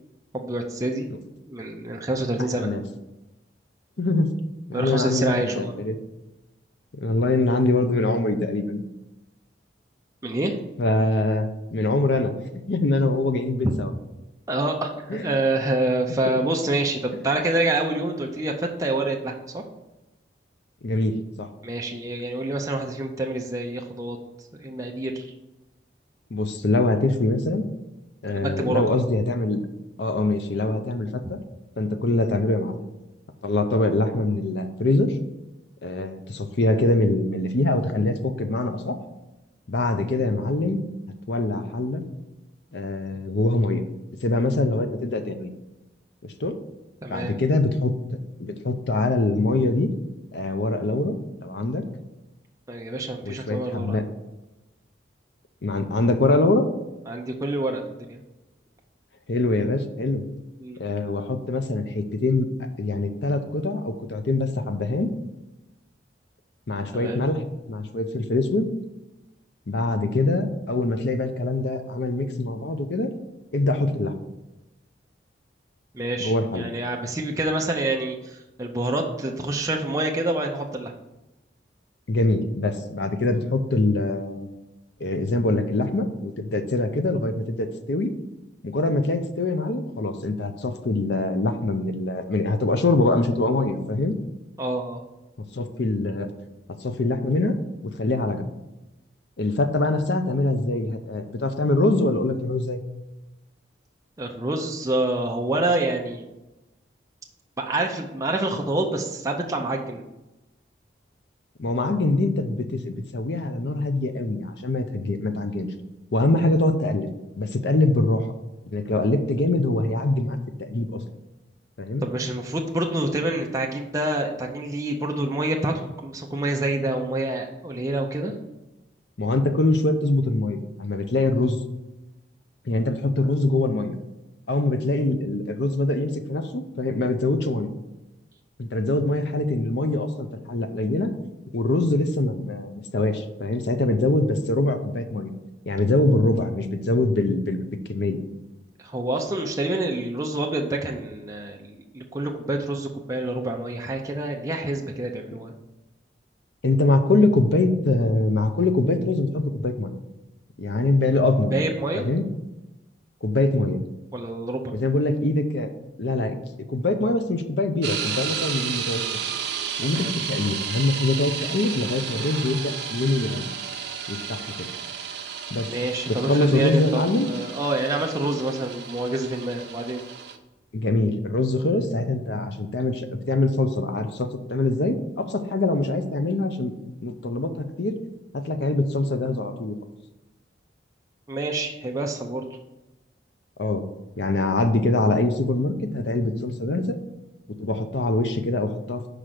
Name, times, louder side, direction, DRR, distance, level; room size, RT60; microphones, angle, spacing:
voice 1, 0.3-1.1 1.5-2.7 4.7-5.8 10.2-10.5 13.6-13.8 14.5-19.6 21.6-24.2 24.6-25.3 28.3-29.0 47.0-47.3 52.7-54.0 57.1-58.2 60.6-60.8 66.9-67.2 75.9-80.9 94.6-95.0 104.2-106.3 107.6-110.0 122.0-128.3 148.8-155.5 161.5-162.1 164.1-164.7 169.8-170.1 175.7-180.0 191.3-192.5, right 2 dB, 20° right, 0 dB, 0.6 m, -27 dB
voice 2, 4.0-4.3 4.7-6.0 6.9-8.8 10.8-12.4 12.7-13.9 15.1-15.3 20.8-21.5 26.3-27.7 28.2-29.6 30.0-31.4 31.8-32.8 33.4-35.1 35.8-39.0 39.7-40.8 41.3-42.1 42.7-43.8 44.2-45.5 46.2-46.6 47.1-47.9 48.4-49.9 50.3-51.8 53.2-54.0 55.6-56.7 59.3-60.3 60.8-62.5 62.8-65.1 66.7-67.4 67.7-68.7 69.7-73.1 73.5-74.1 76.2-76.7 82.1-84.5 85.0-88.1 88.6-94.2 95.5-96.3 96.8-97.6 98.0-98.5 99.4-102.8 111.6-115.7 116.1-117.1 117.3-118.3 118.7-121.0 121.8-122.0 129.2-131.6 132.6-134.0 134.5-137.7 138.6-141.1 141.5-145.3 145.7-148.2 156.6-159.9 160.6-161.6 161.9-162.3 163.2-163.8 164.7-165.7 166.0-166.4 166.7-169.0 169.8-173.5 174.1-174.7 175.5-175.7 176.1-177.3 180.7-186.7 187.0-188.0 188.3-189.8 193.6-193.9 194.2-197.0 197.6-199.1, left 2 dB, 65° left, 8 dB, 0.6 m, -24 dB
sound 1, 167.8-180.4, right 7 dB, 70° right, 0.6 m, -32 dB
5.1 x 5.0 x 5.9 m, 0.99 s
head